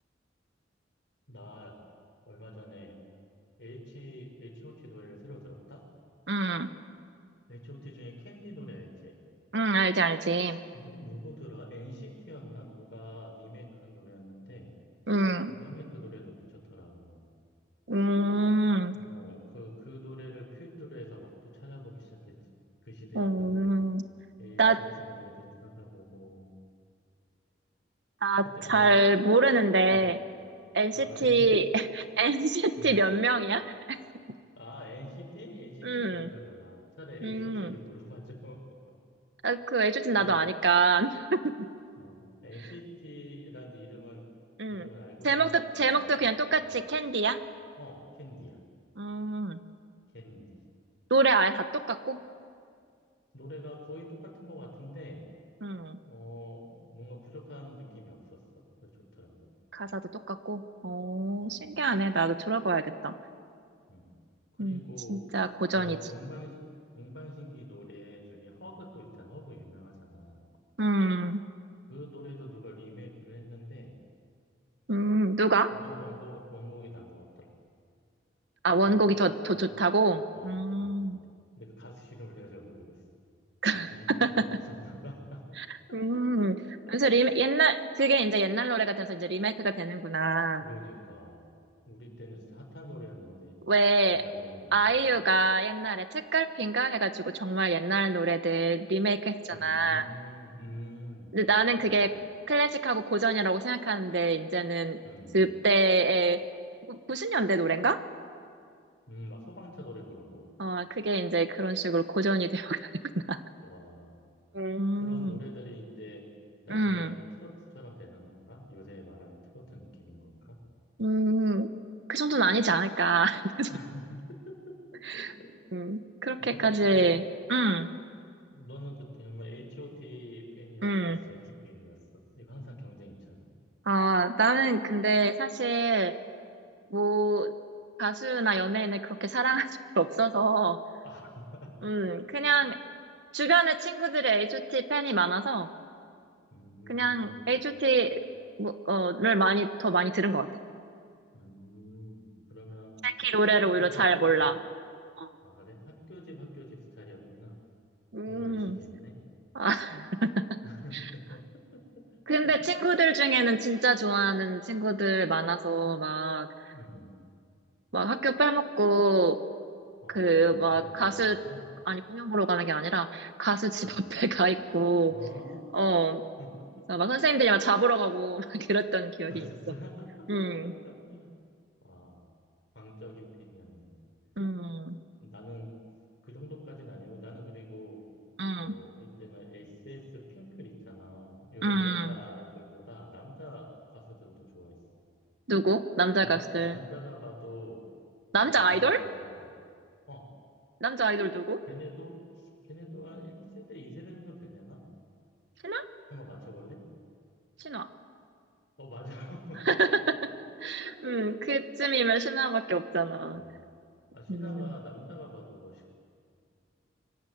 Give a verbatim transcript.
나 얼마 전에 H, 에이치 오 티 노래를 새로 들었다? 응, 에이치 오 티 중에 캔디 노래 알지? 응, 알지, 알지. 누구, 누구더라? 엔시티였나? 누가 리메이크한 노래였는데, 응, 근데 그 노래도 미쳤더라고. 음, 어, 그, 그 노래를 필두로 해서 막 또 찾아보기 시작했지. 그 시대였던 음, 나, 에이티즈 노래도 찾아보고, 나 그때 뭐, 잘 모르는데, 아, 엔시티, 엔시티 몇 명이야? 아, 엔시티? 엔시티 잘 음, 몰라. 차라리 음, 에이치 오 티를 물어봐줘. 아, 그 에이치티 나도 아니까. 어, 엔시티라는 이름은, 음, 이름을 알고 제목도, 있는데, 제목도 그냥 똑같이 캔디야? 어, 캔디야. 음, 캔디. 노래 아예 다 똑같고? 노래가 거의 똑같은 것 같은데, 음, 어, 뭔가 부족한 느낌이 없었어. 그래서 좋더라고. 가사도 똑같고? 오, 신기하네. 나도 들어봐야겠다. 음. 음, 그리고, 진짜 그, 고전이지. 동방, 동방신기 노래 중에 허그 또 있잖아. 허그 유명하잖아. 음, 그 노래도 누가 리메이크를 했는데, 음, 누가? 원, 원곡, 원곡이 난 것 같더라고. 아, 원곡이 더, 더 좋다고? 어, 음, 근데 그 가수 이름을 내가 잘 모르겠어. 이름만 맞춘다. 음, 그래서 리, 옛날, 그게 이제 옛날 노래가 돼서 이제 리메이크가 되는구나. 그러니까, 우리 때는 진짜 핫한 노래였는데, 왜, 리메이크가. 아이유가 옛날에 책갈피인가 해가지고 정말 옛날 노래들 리메이크 했잖아. 음, 음, 근데 나는 그게 클래식하고 고전이라고 생각하는데, 이제는 음, 그때의 구십 년대 노래인가? 음, 막 소방차 노래 그러고. 어, 그게 이제 그런 식으로 고전이 되어가는구나. 와, 그런 음, 노래들이 이제 음, 나중에는 트로트처럼 되는 건가? 요새 말하는 트로트 느낌인 건가? 음, 그 정도는 아니지 않을까. 음, 그렇게까지, 근데 음, 너는 그때 정말 에이치 오 티 팬이었어? 음. 에스엔에스 팬이었어? 이거 항상 경쟁 있잖아. 아, 나는 근데 사실, 뭐, 가수나 연예인을 그렇게 사랑한 적이 없어서, 음, 그냥 주변에 친구들의 에이치오티 팬이 많아서, 그냥 음, 에이치오티, 뭐, 어, 를 많이, 더 많이 들은 것 같아. 음, 그러면 특히 노래를 오히려 잘 학교집, 몰라. 어. 아, 그래? 학교집, 학교집 스타일이었구나. 공부할 음, 수도 있네. 아, 근데 친구들 중에는 진짜 좋아하는 친구들 많아서, 막, 음, 막 학교 빼먹고, 어, 그, 막 공연 보러 가수, 갔어? 아니, 공연 보러 가는 게 아니라, 가수 집 앞에 가 있고, 어, 어, 그래서 막 선생님들이 막 잡으러 가고, 막 그랬던 기억이 아, 있어. 진짜? 음, 와, 광적인 팬이었네. 음, 나는 그 정도까지는 아니고, 나는 그리고 음, 그, 그때는 에스에스 핑클 있잖아. 이건 음. 여자 아이돌보다 남자 가수들도 좋아했어. 누구? 남자 남, 가수들. 남자가 봐도 남자 아이돌? 그, 어, 남자 아이돌 누구? 걔네도, 걔네도 한 일 세대, 이 세대 정도 되려나? 신화? 한번 맞춰볼래? 신화. 어, 맞아. 음, 그쯤이면 신화밖에 없잖아. 어, 아, 음, 신화가 남자가 봐도 멋있고.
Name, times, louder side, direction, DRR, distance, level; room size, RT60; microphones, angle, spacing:
voice 1, 1.3-1.8 2.3-3.0 3.6-5.8 7.5-9.2 10.7-14.7 15.5-17.2 18.9-22.4 22.8-23.7 24.4-26.5 28.4-28.9 29.9-30.1 30.9-31.7 32.8-33.0 34.6-38.8 40.2-40.4 42.0-44.3 44.7-46.8 47.8-48.6 50.1-50.6 53.3-55.3 56.1-59.5 61.4-62.0 63.9-64.1 64.5-65.2 65.7-66.6 67.0-70.4 71.9-73.9 75.7-77.5 78.9-79.3 79.5-79.7 80.4-81.1 81.6-83.0 83.7-84.1 84.4-85.6 86.1-86.5 86.9-87.0 90.5-91.4 91.9-93.6 94.1-95.3 99.5-101.3 101.8-102.1 105.0-105.4 109.1-110.5 113.6-114.2 114.9-116.3 116.7-120.6 123.7-125.5 126.4-127.2 128.5-133.5 141.0-142.0 146.5-147.5 151.3-152.9 153.5-154.5 155.4-157.6 158.3-159.2 160.6-162.1 166.7-167.1 170.0-171.6 173.8-174.1 175.1-175.6 176.4-176.8 179.3-181.3 181.8-182.2 182.8-184.0 185.2-185.7 186.2-188.0 188.6-194.8 196.1-197.8 198.5-199.0 199.4-199.5 200.1-200.3 201.7-204.8 206.1-206.8 208.8-210.3 210.6-211.4 213.3-213.7 214.1-216.0, equal, 70° left, 3 dB, 5.2 m, -46 dB
voice 2, 6.3-6.7 9.5-10.6 15.1-15.5 17.9-18.9 23.1-24.0 24.6-24.8 28.2-30.2 30.7-34.0 35.8-36.3 37.2-37.7 39.4-41.5 44.6-44.9 45.2-47.4 49.0-49.6 51.1-52.2 55.6-56.0 59.7-60.0 60.3-63.1 64.6-64.8 65.1-66.0 70.8-71.4 74.9-75.7 78.6-81.2 83.6-84.4 85.6-85.7 85.9-86.6 86.9-90.6 93.7-94.2 94.7-100.0 101.3-102.1 102.5-105.0 105.3-106.4 106.9-108.0 110.6-112.9 113.2-113.4 114.5-115.4 116.7-117.1 121.0-121.7 122.1-123.7 125.1-125.3 125.7-127.2 127.5-127.9 130.8-131.2 133.9-136.1 136.9-137.5 138.0-139.7 139.9-140.8 141.8-142.8 143.3-145.7 146.9-148.2 148.6-150.5 153.0-154.5 155.2-155.3 158.1-158.8 159.5-160.4 162.3-166.5 167.9-169.4 170.1-171.4 171.9-175.1 175.7-176.2 176.9-179.5 180.3-180.7 184.4-185.0 188.4-188.7 191.6-192.1 195.5-196.8 198.3-199.0 200.8-201.6 205.6-205.8 207.6-207.9 209.7-210.0 210.6-213.4 214.3-214.8, right 3 dB, 70° right, 11 dB, 1.2 m, -26 dB
24.5 x 24.0 x 9.4 m, 2.2 s
head